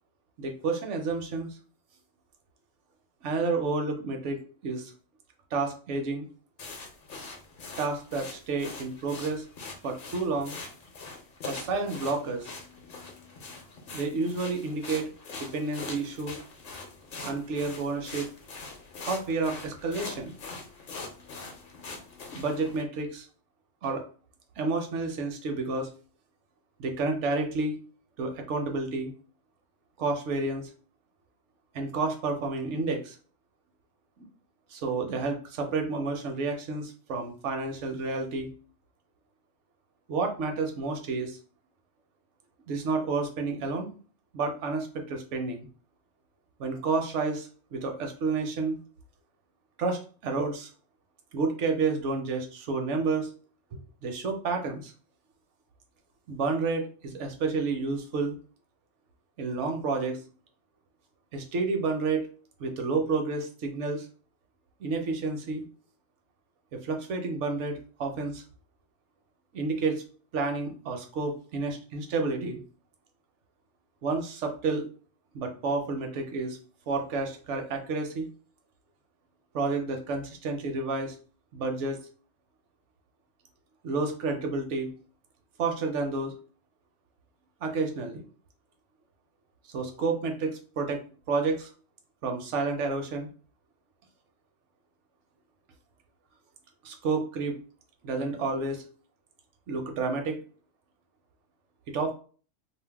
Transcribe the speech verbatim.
They question assumptions. Another overlooked metric is task aging. Tasks that stay in progress for too long are silent blockers. They usually indicate dependency issues, unclear ownership, or fear of escalation. Budget metrics are emotionally sensitive because they connect directly to accountability, cost variance, and cost performing index. So they help separate emotional reactions from financial reality. What matters most is this is not overspending alone, but unexpected spending. When costs rise without explanation, trust erodes. Good K P Is don't just show numbers, they show patterns. Burn rate is especially useful in long projects. A steady burn rate with low progress signals inefficiency. A fluctuating burn rate often indicates planning or scope ines- instability. One subtle but powerful metric is forecast cur- accuracy. Projects that consistently revise budgets lose credibility faster than those occasionally. So, scope metrics protect projects from silent erosion. Scope creep doesn't always look dramatic. It often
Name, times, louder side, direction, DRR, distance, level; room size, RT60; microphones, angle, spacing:
voice 1, 0.4-1.6 3.2-4.9 5.5-6.3 7.8-9.4 9.8-10.5 11.4-12.5 13.9-15.1 15.4-16.4 17.2-18.3 19.1-20.4 22.3-23.3 23.8-24.0 24.6-25.9 26.8-27.7 28.2-29.1 30.0-30.7 31.7-33.1 34.2-34.3 34.7-38.5 40.1-41.4 42.7-43.9 44.3-45.7 46.6-48.8 49.8-50.7 51.3-53.3 53.7-54.9 56.3-58.4 59.4-60.2 61.3-62.3 62.6-64.1 64.8-65.6 66.7-68.4 69.5-70.0 70.3-72.6 74.0-74.9 75.3-76.6 76.9-78.3 79.5-81.2 81.5-82.0 83.8-84.9 85.6-86.4 87.6-88.2 89.7-91.0 91.3-91.7 92.2-93.3 96.8-97.5 98.0-98.8 99.7-100.4 101.9-102.1, right 3 dB, 75° right, 4 dB, 1.0 m, -30 dB
sound 1, 6.6-22.8, left 3 dB, 55° left, 0.8 m, -43 dB
2.6 x 2.0 x 3.3 m, 0.39 s
omnidirectional pair, 1.2 m